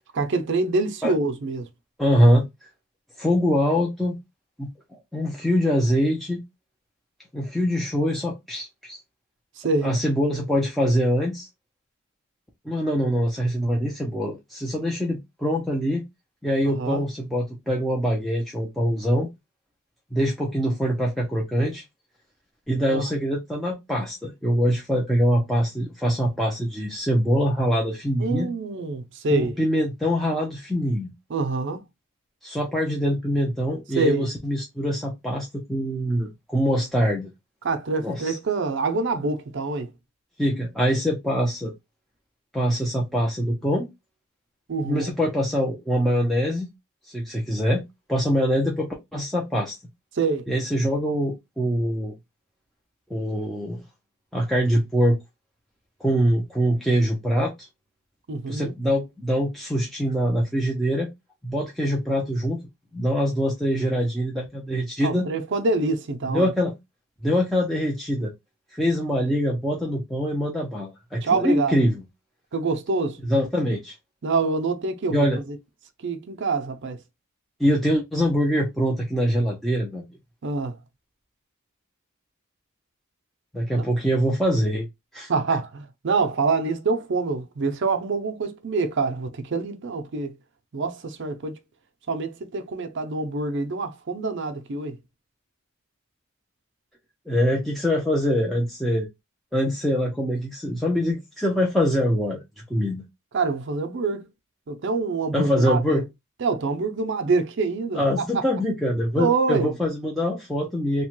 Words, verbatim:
Ficar aquele trem delicioso mesmo. Aham. Fogo alto, um fio de azeite, um fio de show e só. pss, pss. A Sei. cebola você pode fazer antes. Não, não, não, não. Essa receita não vai nem cebola. Você só deixa ele pronto ali. E aí o pão Aham. você bota, pega uma baguete ou um pãozão, deixa um pouquinho no forno para ficar crocante. E daí o Ah, segredo tá na pasta. Eu gosto de fa- pegar uma pasta, eu faço uma pasta de cebola ralada fininha, hum, com sei. pimentão ralado fininho. Aham. Só a parte de dentro do pimentão, e aí Sei. você mistura essa pasta com, com mostarda. Cara, o trem o trem Nossa, fica água na boca, então, hein? fica. Aí você passa, passa essa pasta no pão. Primeiro você Uhum. pode passar uma maionese, se você quiser. Passa a maionese, depois passa essa pasta. Sei. E aí você joga o, o, o- a carne de porco com, com o queijo prato. Você Uhum. dá, o- dá um sustinho na, na frigideira, bota o queijo prato junto, dá umas duas, três giradinhas e dá aquela Ah, o derretida. trem ficou uma delícia, então, Deu hein? aquela, deu aquela derretida, fez uma liga, bota no pão e manda bala. Tchau, Aquilo é obrigado. incrível. Fica gostoso? Exatamente. Não, eu anotei aqui, eu E vou olha, fazer isso aqui, aqui em casa, rapaz. e eu tenho os hambúrguer pronto aqui na geladeira, meu amigo. Ah. Daqui a pouquinho eu vou fazer, hein? Não, falar nisso deu fome. Eu- Vê se eu arrumo alguma coisa pra comer, cara. Vou ter que ir ali então, porque, nossa senhora, pode. Somente você ter comentado do hambúrguer aí, deu uma fome danada aqui, oi. É, o que que você vai fazer antes de você, antes de você ir lá comer? Que que você, só me diga o que que você vai fazer agora de comida. Cara, eu vou fazer hambúrguer. Eu tenho um Vai hambúrguer do fazer Madeira. hambúrguer? Tem, eu tenho um hambúrguer do Madeira aqui ainda. Ah, você tá brincando. Eu vou, eu vou Oi. fazer, mandar uma foto minha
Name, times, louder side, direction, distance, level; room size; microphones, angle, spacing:
voice 1, 0.1-1.7 9.6-9.9 16.6-17.0 22.9-23.1 28.2-29.5 31.3-31.8 34.0-34.3 37.6-39.9 44.7-45.1 50.1-50.4 58.3-58.7 65.0-66.5 71.2-71.8 72.5-73.2 74.2-75.6 76.0-77.0 80.4-80.8 83.8-83.9 85.3-90.4 90.7-91.6 92.1-95.0 103.3-104.3 104.7-106.0 106.4-108.4 109.2-109.7, right 3 dB, 55° right, 0.5 m, -26 dB
voice 2, 2.0-2.4 3.2-4.2 4.6-6.4 7.3-9.0 9.8-11.5 12.7-16.0 16.4-19.3 20.1-21.8 22.7-28.5 29.3-31.1 32.4-37.3 38.0-38.4 40.4-41.7 42.5-43.9 44.8-46.7 47.1-47.8 48.1-49.8 50.5-52.1 53.1-53.8 54.3-55.2 56.0-57.7 58.5-61.1 61.4-62.6 62.9-65.3 66.3-66.7 67.2-68.3 68.7-72.0 73.2-73.9 75.1-75.4 77.6-80.0 83.5-84.9 85.1-85.3 97.3-99.1 99.5-102.4 102.7-103.0 105.3-106.0 107.9-111.1, equal, ahead, 0.4 m, -24 dB
2.9 x 2.2 x 3.0 m
head